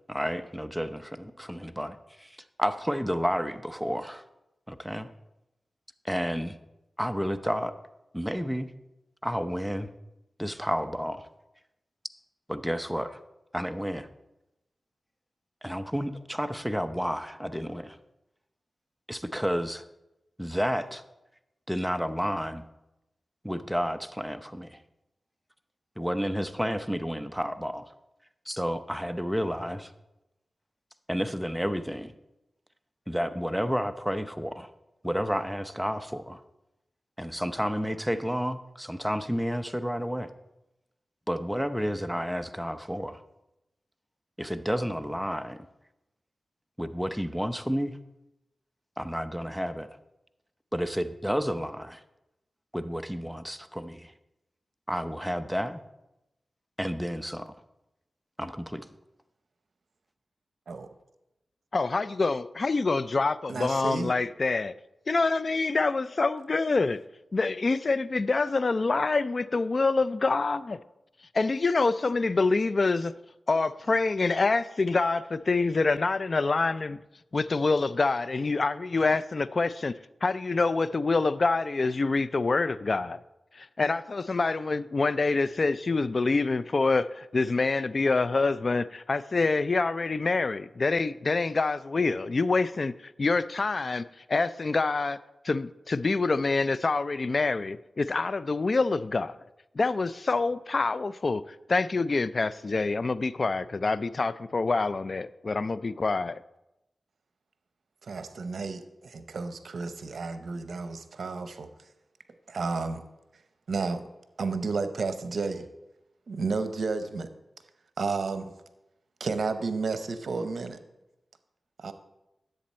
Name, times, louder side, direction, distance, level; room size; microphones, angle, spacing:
voice 1, 0.1-4.2 4.7-5.1 6.0-6.6 7.0-7.7 8.1-8.7 9.2-9.9 10.4-11.3 12.5-13.2 13.5-14.1 15.6-18.0 19.1-19.8 20.4-21.0 21.7-22.6 23.4-24.8 26.0-27.8 28.5-29.9 31.1-32.1 33.1-34.7 35.0-36.4 37.2-40.3 41.3-43.2 44.4-45.7 46.8-48.0 49.0-49.9 50.7-52.0 52.7-54.1 54.9-55.8 56.8-57.5 58.4-58.9, equal, ahead, 0.7 m, -31 dB
voice 2, 61.7-64.8 65.1-67.0 67.3-70.8 71.3-73.1 73.5-77.0 77.3-83.2 83.5-95.2 95.4-99.4 99.7-106.4, left 3 dB, 55° left, 0.4 m, -26 dB
voice 3, 63.5-64.1 108.0-111.7 112.5-113.0 113.7-114.1 114.4-115.7 116.3-117.3 118.0-118.5 119.2-120.8 121.8-121.9, right 4 dB, 80° right, 0.7 m, -32 dB
10.5 x 7.8 x 4.3 m
cardioid pair, 50°, 0 cm